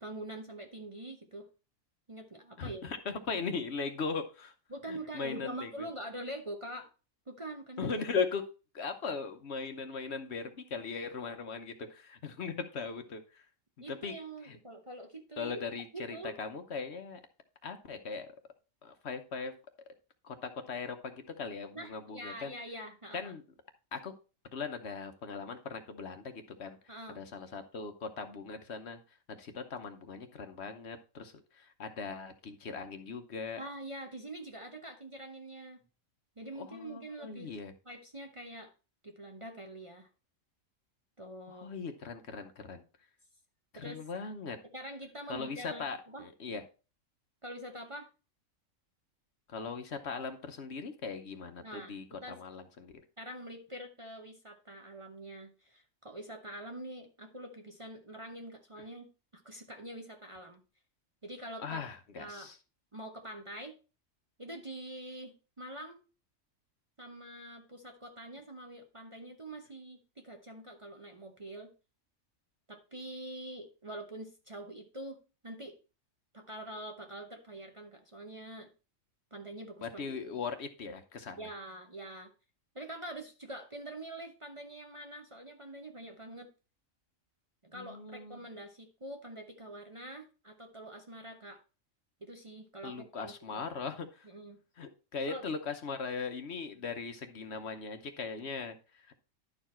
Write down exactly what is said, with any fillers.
bangunan sampai tinggi gitu. Ingat nggak apa ya? Apa ini? Lego. Bukan bukan. Mainan Lego. Dulu nggak ada Lego Kak. Bukan kan. Udah aku apa mainan-mainan Barbie kali ya rumah-rumahan gitu. Aku nggak tahu tuh. Itu Tapi kalau kalau gitu. Kalau dari cerita itu. Kamu kayaknya apa ya kayak five five kota-kota Eropa gitu kali ya bunga-bunga nah, kan. Ya, ya, ya. Kan aku kebetulan ada pengalaman pernah ke Belanda gitu kan. Uh. Ada salah satu kota bunga di sana. Nah, di situ taman bunganya keren banget. Terus ada kincir angin juga. Ah ya, di sini juga ada Kak kincir anginnya. Jadi mungkin oh, mungkin lebih iya. vibes-nya kayak di Belanda kali ya. Tuh. Oh iya, keren keren keren. Keren Terus, banget. Sekarang kita kalau wisata apa? Iya. Kalau wisata apa? Kalau wisata alam tersendiri kayak gimana nah, tuh di Kota Malang sendiri? Sekarang melipir ke wisata alamnya. Kok wisata alam nih aku lebih bisa nerangin Kak, soalnya aku sukanya wisata alam. Jadi kalau ah, kita mau ke pantai, itu di Malang sama pusat kotanya sama pantainya itu masih tiga jam Kak kalau naik mobil. Tapi walaupun jauh itu nanti bakal bakal terbayarkan Kak, soalnya pantainya bagus. Berarti banget. Worth it ya ke sana. Ya, ya. Tapi Kakak harus juga pinter milih pantainya yang mana, soalnya pantainya banyak banget. Kalau hmm. rekomendasiku Pantai Tiga Warna atau Teluk Asmara Kak. Itu sih kalau Teluk Asmara. Mm. Kayak Teluk Asmara ini dari segi namanya aja kayaknya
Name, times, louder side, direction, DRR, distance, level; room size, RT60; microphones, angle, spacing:
voice 1, 0.0-1.5 2.1-2.8 4.7-6.9 7.3-7.9 13.8-15.7 15.9-16.3 21.7-23.3 26.9-27.2 33.6-35.8 36.4-37.5 37.8-38.7 39.0-40.1 41.2-41.7 43.7-44.0 44.6-46.3 47.4-48.1 51.6-52.4 53.2-59.1 59.3-60.6 61.2-61.8 62.2-62.5 62.9-63.7 64.4-66.0 67.0-71.7 72.7-75.8 76.3-78.7 79.3-80.1 81.4-82.3 82.7-86.5 87.6-91.6 92.2-93.7 94.2-94.6 95.3-95.5, right 1 dB, 30° right, 3 dB, 0.8 m, -45 dB
voice 2, 2.6-4.5 4.9-5.9 7.8-8.4 8.7-13.5 13.9-14.1 14.4-14.6 15.4-17.2 17.6-18.3 18.8-19.5 20.2-22.5 23.1-23.4 23.9-24.1 24.5-26.8 27.1-29.0 29.3-33.6 36.6-37.7 41.5-42.8 43.7-44.6 45.3-46.6 49.5-52.9 61.6-62.6 79.8-81.4 87.7-88.4 92.8-94.3 94.8-99.1, left 5 dB, 60° left, 7 dB, 1.1 m, -39 dB
11.0 x 4.7 x 4.3 m, 0.33 s
omnidirectional pair, 1.4 m